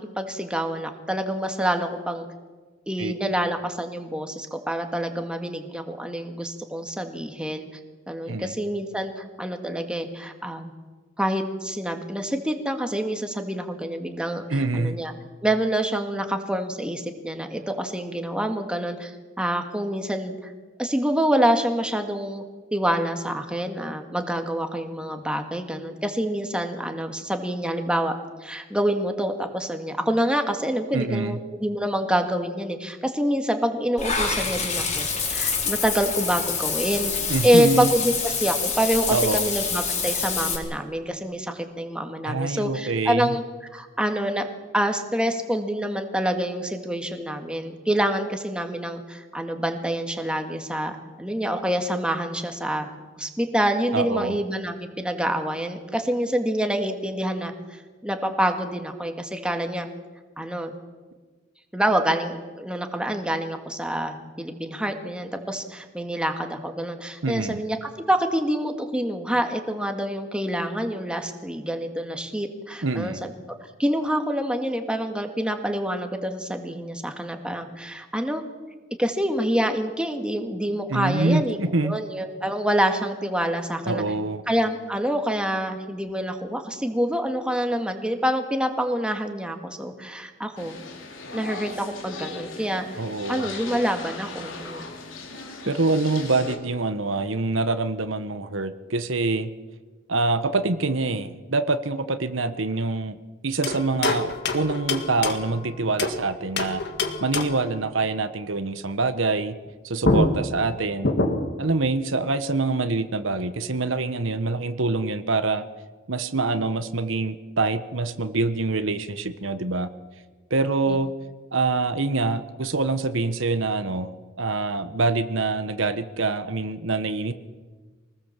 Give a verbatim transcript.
Ipagsigawan ako, talagang mas lalo ko pang Mm. inalalakasan yung boses ko para talagang marinig niya kung ano yung gusto kong sabihin, gano'n. Mm. Kasi minsan ano talaga, eh, um, kahit sinabi ko na, "Saglit lang." Kasi minsan sabihin ako ganyan biglang ano Mm. niya, meron na siyang naka-form sa isip niya na ito kasi yung ginawa mo gano'n. Ah, kung minsan siguro wala siyang masyadong tiwala sa akin na magagawa ko yung mga bagay gano'n. Kasi minsan ano sasabihin niya halimbawa, "Gawin mo 'to." Tapos sabi niya, "Ako na nga kasi alam ko hindi ko naman Mm. hindi mo naman gagawin 'yan, eh." Kasi minsan 'pag inuutusan niya din ako, matagal ko bago gawin. Eh, pagod din kasi ako, pareho kasi Oo. kami nagbabantay sa mama namin kasi may sakit na yung mama namin. Ay, So, parang okey. ano na, ah, stressful din naman talaga yung situation namin. Kailangan kasi namin ng ano, bantayan siya lagi sa ano niya o kaya samahan siya sa ospital. Yun din yung mga Oo. iba naming pinag-aawayan. Kasi minsan di niya naiintindihan na napapagod din ako, eh, kasi akala niya ano, halimbawa galing nung nakaraan galing ako sa Philippine Heart ganyan, tapos may nilakad ako gano'n. Kaya Mm. sabi niya, "Kasi bakit hindi mo 'to kinuha? Ito nga daw yung kailangan yung last three ganito na sheet." Gano'n Mm. sabi ko, "Kinuha ko naman yun, eh." Parang ga pinapaliwanag ko tapos sasabihin niya sa'kin na parang ano, "Eh, kasi mahiyain ka, eh, hindi hindi mo kaya Hmm. yan, eh." Gano'n. Yung parang wala siyang tiwala sa'kin na Oo. kaya ano, "Kaya hindi mo nakuha kasi siguro ano ka na naman." Ganyan, parang pinapangunahan niya ako. So, ako nahu-hurt ako 'pag gano'n kaya Oo. ano, lumalaban ako, gano'n. Pero ano, valid yung ano, ah, yung nararamdaman mong hurt kasi, ah, kapatid ka niya, eh. Dapat yung kapatid natin yung isa sa mga unang tao na magtitiwala sa atin na maniniwala na kaya nating gawin yung isang bagay, susuporta sa atin. Alam mo yun, sa kahit sa mga maliliit na bagay kasi malaking ano yun, malaking tulong yun para mas maano, mas maging tight, mas ma-build yung relationship niyo, 'di ba? Pero, Mm. ah, yun nga, gusto ko lang sabihin sa'yo na ano, ah, valid na nagalit ka, I mean na naiinip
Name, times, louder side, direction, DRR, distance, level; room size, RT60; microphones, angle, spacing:
voice 1, 0.2-2.3 2.9-7.7 8.1-10.7 11.2-15.1 15.4-20.5 20.8-22.4 22.7-28.1 28.4-43.4 43.7-44.5 44.7-52.9 53.2-59.9 60.4-60.7 61.7-73.3 73.8-78.4 79.0-81.6 81.8-84.0 84.5-90.8 91.3-92.9 93.3-94.9 120.9-121.0, equal, 5° right, 5 dB, 1.9 m, -26 dB
voice 2, 14.5-15.0 30.9-31.4 37.3-37.9 39.1-39.5 42.2-43.3 53.9-54.4 67.2-67.6 72.8-73.2 80.9-82.0 83.8-84.4 92.9-93.6 95.6-99.5 100.1-103.2 103.4-106.8 107.2-109.6 109.8-111.1 111.6-115.7 116.1-119.9 120.5-121.1 121.5-124.1 124.4-127.3, right 3 dB, 85° right, 11 dB, 1.2 m, -25 dB
Water / Bathtub (filling or washing), 34.0-40.6, left 5 dB, 40° left, 4.1 m, -26 dB
sound 1, 90.6-96.6, left 3 dB, 80° left, 3.3 m, -38 dB
blast door knocking and banging, 103.6-106.2 106.6-107.7 109.7-109.8 110.0-111.7, left 2 dB, 60° left, 2.1 m, -26 dB
25.0 x 19.5 x 7.5 m, 1.3 s
head